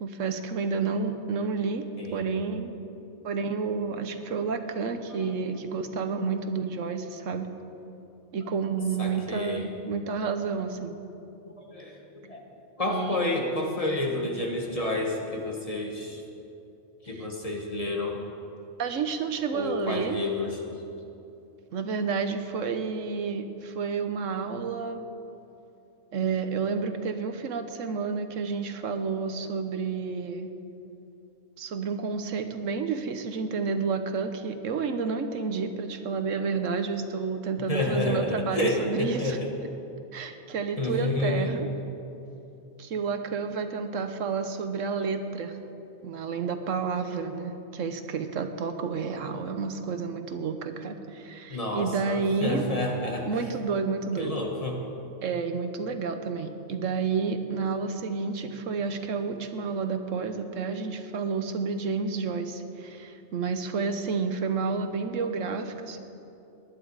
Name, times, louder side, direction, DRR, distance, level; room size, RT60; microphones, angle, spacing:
voice 1, 0.0-1.8 2.1-2.7 3.2-7.5 8.3-11.0 12.9-13.4 17.1-17.3 18.8-20.2 21.7-25.1 26.1-30.5 31.6-39.4 40.1-41.7 42.8-45.6 46.0-52.7 53.3-54.4 55.2-66.0, right 5 dB, 85° right, 8 dB, 1.3 m, -30 dB
voice 2, 9.0-9.7 11.5-12.4 12.8-16.2 17.1-18.2 19.5-20.8 37.7-39.5 40.8-41.5 51.5-53.4 54.2-54.8, left 2 dB, 30° left, 1 dB, 1.6 m, -30 dB
19.5 x 11.0 x 4.8 m, 2.8 s
omnidirectional pair, 1.3 m